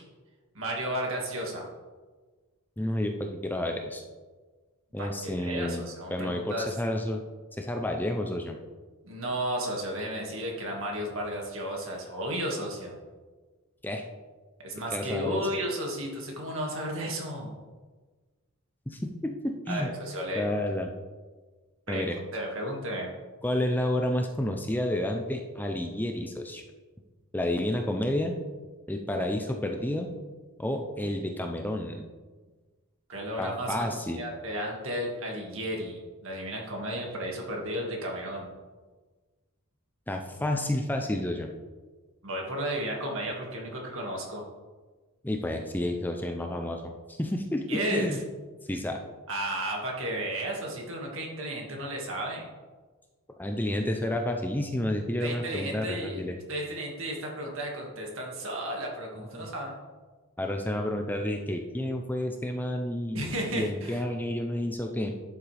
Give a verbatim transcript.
Mario Vargas Llosa. No, yo para qué quiero saber eso. Para que veas, Este, socio. Son pues me voy por preguntas. César, César Vallejo, socio. No, socio, déjeme decirle que era Mario Vargas Llosa. Es obvio, socio. ¿Qué? Es ¿Qué más vas a que saber de eso? obvio, socito. ¿Usted cómo no va a saber de eso? A ver, socio, le Ala. Mire, pregúnteme, pregúnteme. ¿cuál es la obra más conocida de Dante Alighieri, socio? ¿La Divina Comedia, El Paraíso Perdido o El Decamerón? ¿Cuál es la obra Está más conocida fácil. de Dante Alighieri? La Divina Comedia, El Paraíso Perdido, el de Camerón. Está fácil, fácil, socio. Voy por la Divina Comedia porque es lo único que conozco. Y pues sí, socio, el más famoso. ¿Y es? Sí, sabe. Ah, para que veas, socito, uno que es inteligente no le sabe. Ah, inteligente, eso era facilísimo. Así que yo Usted era es unas preguntas inteligente re y fáciles. usted es inteligente y esta pregunta se contestan sola, pero como usted no sabe. Ahora usted me va a preguntar de que quién fue este man y, y en qué año yo no hizo qué.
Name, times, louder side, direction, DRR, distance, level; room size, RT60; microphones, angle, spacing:
voice 1, 0.5-1.7 5.0-6.7 9.0-12.9 14.6-17.5 19.7-20.4 21.9-23.1 33.1-33.7 34.1-38.5 42.2-44.4 47.7-48.1 49.3-52.5 55.2-59.8 63.1-64.0, right 1 dB, 60° right, 0 dB, 2.1 m, -33 dB
voice 2, 2.8-4.0 4.9-7.2 7.6-8.6 13.8-14.1 14.9-15.5 18.9-19.9 20.3-20.9 21.9-22.2 23.4-26.6 27.3-28.4 28.9-30.1 30.6-32.0 33.4-34.2 40.1-41.5 45.2-48.2 48.7-49.0 53.4-56.4 59.3-59.5 60.4-63.3 63.5-65.1, left 1 dB, 10° left, 3 dB, 0.5 m, -30 dB
11.5 x 7.3 x 3.4 m, 1.3 s
head